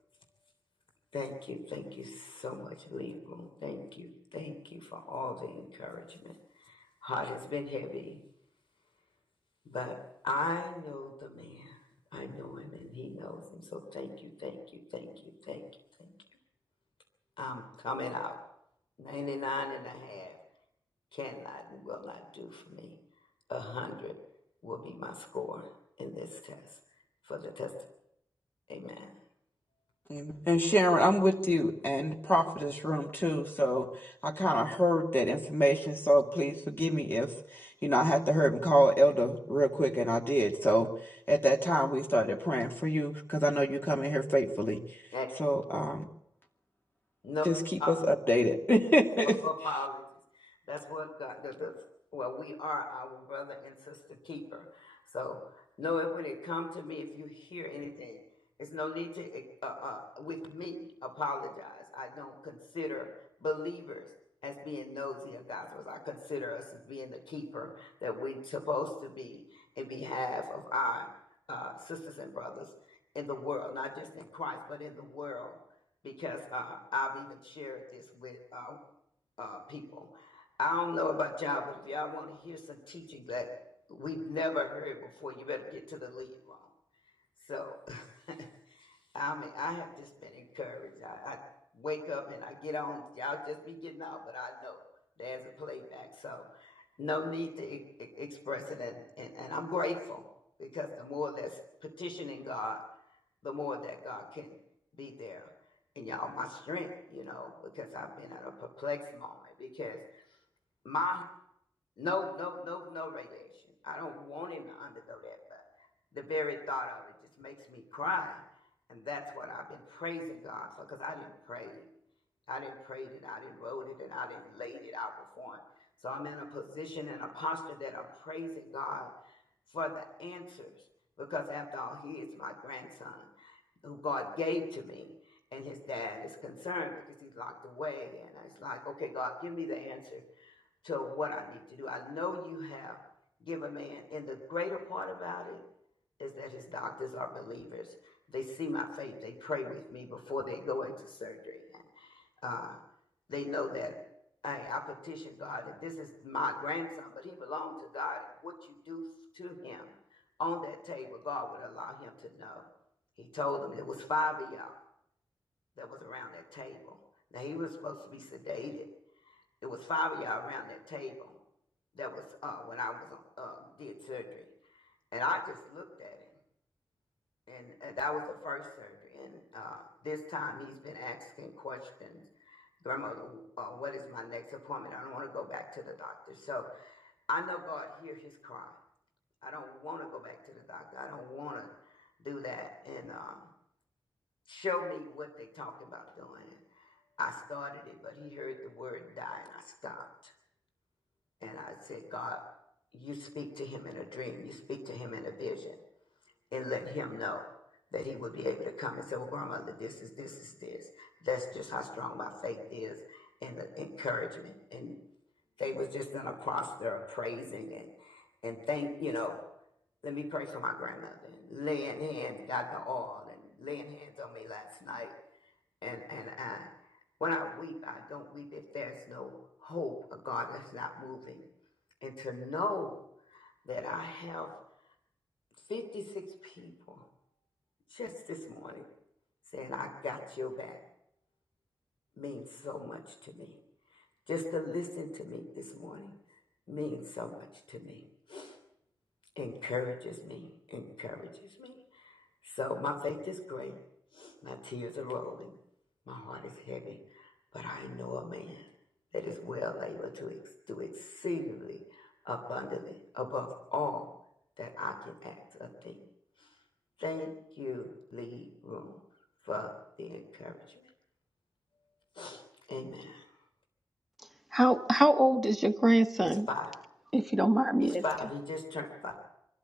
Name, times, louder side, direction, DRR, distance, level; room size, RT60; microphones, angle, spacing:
voice 1, 1.1-6.3 6.6-8.2 9.6-10.0 10.2-11.8 12.1-15.6 16.0-16.1 17.4-18.4 19.0-20.4 21.1-22.9 23.5-24.1 24.6-25.7 26.0-26.8 27.2-27.7 28.7-29.1 45.1-45.3 47.2-47.5 47.8-47.9 49.4-50.0 50.4-51.7 52.1-58.2 58.6-63.1 63.4-64.1 64.4-71.1 71.5-75.5 76.0-78.8 79.4-83.5 83.9-86.7 87.4-88.4 88.7-91.4 91.7-94.8 95.2-100.2 100.6-102.8 103.4-104.5 105.0-105.4 105.9-110.0 110.8-111.2 112.0-113.5 113.8-115.6 116.1-118.4 118.9-121.9 122.5-125.6 126.0-129.4 129.7-130.7 131.2-140.5 140.8-143.0 143.4-145.6 146.2-152.8 153.3-154.0 154.4-159.0 159.3-162.6 163.2-164.7 165.8-167.0 167.3-168.9 169.3-171.4 171.9-174.5 175.1-176.2 177.5-188.7 189.4-193.4 194.5-200.3 201.4-202.4 202.9-205.8 206.5-207.5 207.9-214.9 215.6-219.4 220.0-225.1 225.8-226.7 227.2-229.3 229.6-231.4 232.0-233.0 233.3-234.5 235.7-237.0 237.9-238.8 239.5-240.8 242.2-243.6 243.9-246.1 246.7-248.0 248.3-248.6 249.4-253.8 254.1-255.5 256.1-258.7 259.1-260.3 260.7-264.1 264.6-266.0 266.4-266.5 267.0-268.9 269.4-269.7 270.0-270.9 272.1-272.4 272.7-273.3 276.2-276.7 277.8-279.2, left 3 dB, 90° left, 7 dB, 3.3 m, -39 dB
voice 2, 30.1-44.8 45.4-46.1 47.4-49.4, equal, 25° left, 2 dB, 2.5 m, -27 dB
voice 3, 274.5-276.5 277.1-278.0, right 1 dB, ahead, 6 dB, 1.5 m, -25 dB
24.0 x 14.0 x 8.5 m, 0.74 s
cardioid pair, 55°, 8 cm